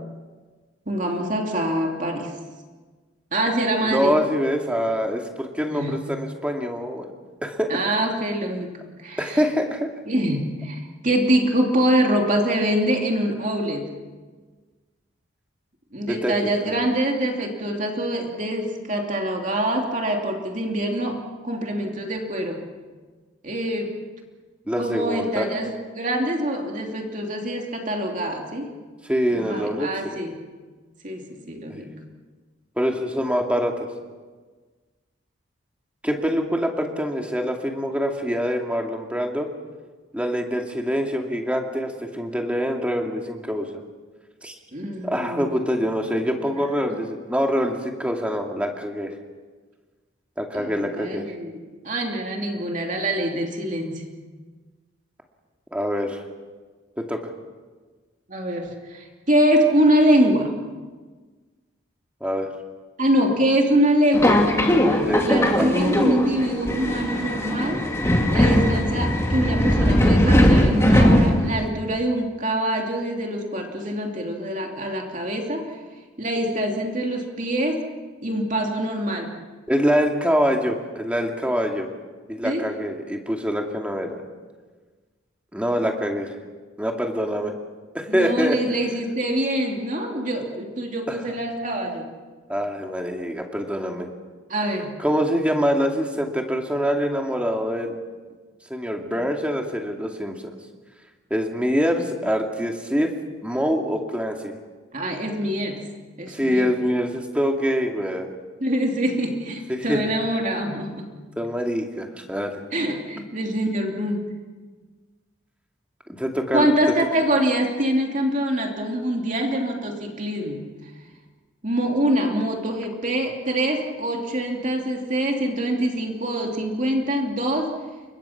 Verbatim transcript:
Pongamos acá París. Ah, sí era No, Madrid. si ves, ah, es porque el nombre está en español. Ah, ok, lógico. ¿Qué tipo de ropa se vende en un outlet? De Detalles. tallas grandes, defectuosas o descatalogadas para deportes de invierno, complementos de cuero. Eh, La Como de segunda. tallas grandes o defectuosas y descatalogadas, ¿sí? Sí, en el Ah, outlet, ah, sí. sí. Sí, sí, sí, Sí. lógico. Pero esas son más baratas. ¿Qué película pertenece a la filmografía de Marlon Brando? La ley del silencio, Gigante, Hasta el fin de leer, Rebelde sin causa. Ah, me puta, Mm, yo no sé. Yo pongo Rebelde sin... No, Rebelde sin causa, no. La cagué. La a cagué, la cagué. ver. Ah, no era ninguna, era la ley del silencio. A ver, te toca. A ver. ¿Qué es una lengua? A ver. Ah, no, ¿qué es una legua? La Eso. longitud de un individuo humano normal, la distancia que una persona puede caminar en una hora, la altura de un caballo desde los cuartos delanteros de la- a la cabeza, la distancia entre los pies y un paso normal. Es la del caballo. Es la del caballo. Y la ¿Sí? cagué. Y puso la que no era. No, la cagué. No, perdóname. No, le, le hiciste bien, ¿no? Yo, tú, yo puse la del caballo. Ay, marica, perdóname. A ver, ¿Cómo se llama el asistente personal enamorado del señor Burns en la serie de Los Simpsons? ¿Es Myers, Artie, Sif, Moe o Clancy? ah, es Miers, es Sí, es Miers. Myers, es todo gay, güey. Sí, Sí, estoy enamorado todo marica. Dale. del señor Brun. Te toca, ¿Cuántas te toca. categorías tiene el Campeonato Mundial de Motociclismo? Mo- una, MotoGP, tres, ochenta c c, ciento veinticinco, doscientos cincuenta, dos,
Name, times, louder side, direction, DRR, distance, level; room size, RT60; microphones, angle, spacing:
voice 1, 0.9-2.3 3.3-4.1 5.6-5.9 7.7-9.4 10.0-13.9 15.9-21.2 21.4-22.7 23.4-24.0 24.8-28.7 29.3-30.3 31.0-31.9 44.7-45.5 46.3-46.4 46.9-47.0 50.5-51.6 51.8-54.1 58.3-60.5 63.0-64.5 65.2-67.9 68.3-75.8 76.2-77.9 78.2-79.3 82.4-82.7 88.1-92.1 94.5-95.0 104.9-105.9 106.2-106.8 108.6-111.2 112.7-114.3 116.5-120.6 121.6-127.7, right 1 dB, 40° right, 1 dB, 2.8 m, -24 dB
voice 2, 3.8-7.1 7.4-7.8 9.2-9.9 16.1-16.8 24.7-25.5 29.1-30.2 31.7-31.8 32.8-33.9 36.0-39.5 40.1-43.8 44.4-44.5 45.0-49.1 50.4-51.3 55.7-56.2 57.0-57.2 62.2-62.5 65.0-65.7 79.7-81.9 82.3-84.2 85.5-86.4 86.8-87.5 87.9-88.6 91.1-91.2 92.5-94.1 95.0-97.9 98.7-100.4 101.3-103.1 103.4-104.6 106.3-108.3 109.7-110.1 111.4-112.6 116.1-116.7, equal, 5° right, 2 dB, 2.4 m, -25 dB
Subway metro underground, 64.1-71.7, left 1 dB, 15° left, 2.6 m, -19 dB
29.5 x 25.0 x 5.9 m, 1.4 s
head